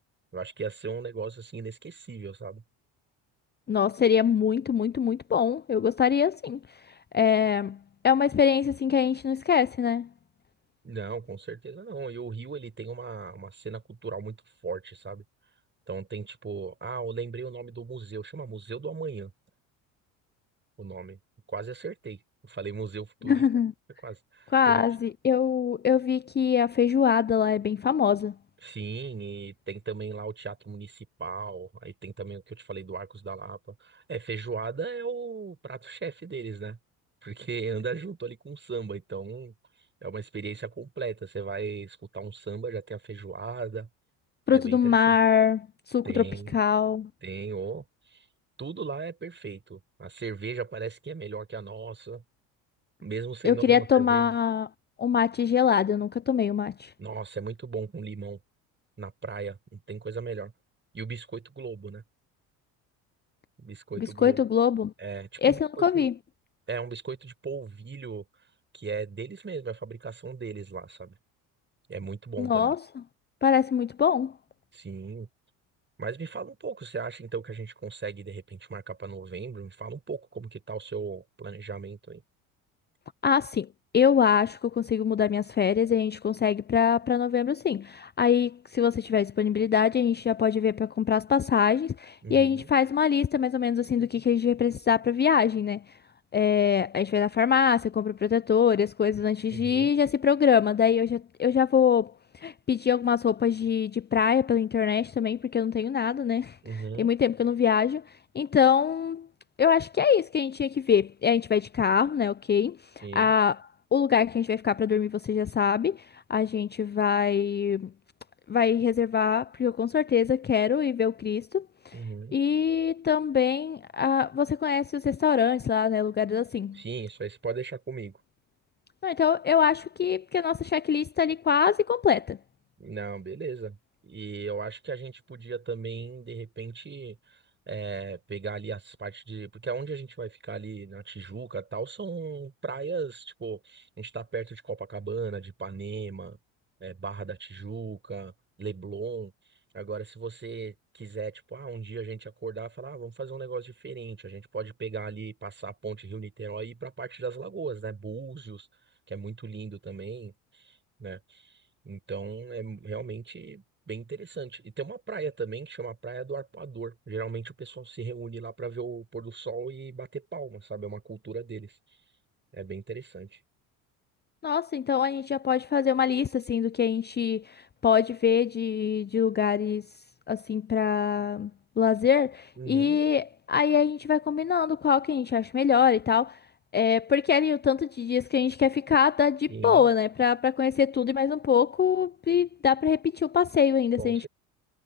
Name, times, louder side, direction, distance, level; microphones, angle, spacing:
voice 1, 0.3-2.6 10.8-14.4 14.6-15.2 15.9-19.3 20.8-21.2 21.5-23.4 24.0-24.8 28.6-36.8 37.2-39.5 40.0-43.9 44.5-45.2 46.0-46.6 47.2-48.3 48.6-52.2 53.0-54.3 57.0-58.4 59.0-60.5 60.9-62.0 63.6-64.4 65.0-66.1 66.7-68.2 68.7-71.2 71.9-72.7 74.7-75.3 76.0-82.2 92.2-92.7 99.5-99.9 106.6-107.1 113.0-113.3 121.9-122.4 126.7-128.2 132.8-133.8 134.0-146.4 146.8-148.3 148.6-149.3 149.7-158.7 159.1-161.6 161.8-171.8 172.5-173.4 182.6-183.0 189.5-189.9 194.0-194.3, right 5 dB, 25° right, 6.1 m, -37 dB
voice 2, 3.7-6.6 7.1-7.8 8.0-10.1 23.3-23.7 24.5-28.3 44.5-46.2 46.5-47.1 53.4-54.7 55.0-56.9 64.0-64.9 65.4-66.1 72.4-72.8 73.4-74.3 83.2-83.7 83.9-95.8 96.3-102.1 102.4-106.6 107.0-108.0 108.3-109.3 109.6-113.6 113.9-117.9 118.5-122.0 122.3-126.8 129.0-132.4 174.4-179.8 180.3-181.5 181.8-186.4 186.7-194.3, left 8 dB, 25° left, 0.7 m, -24 dB
supercardioid pair, 80°, 42 cm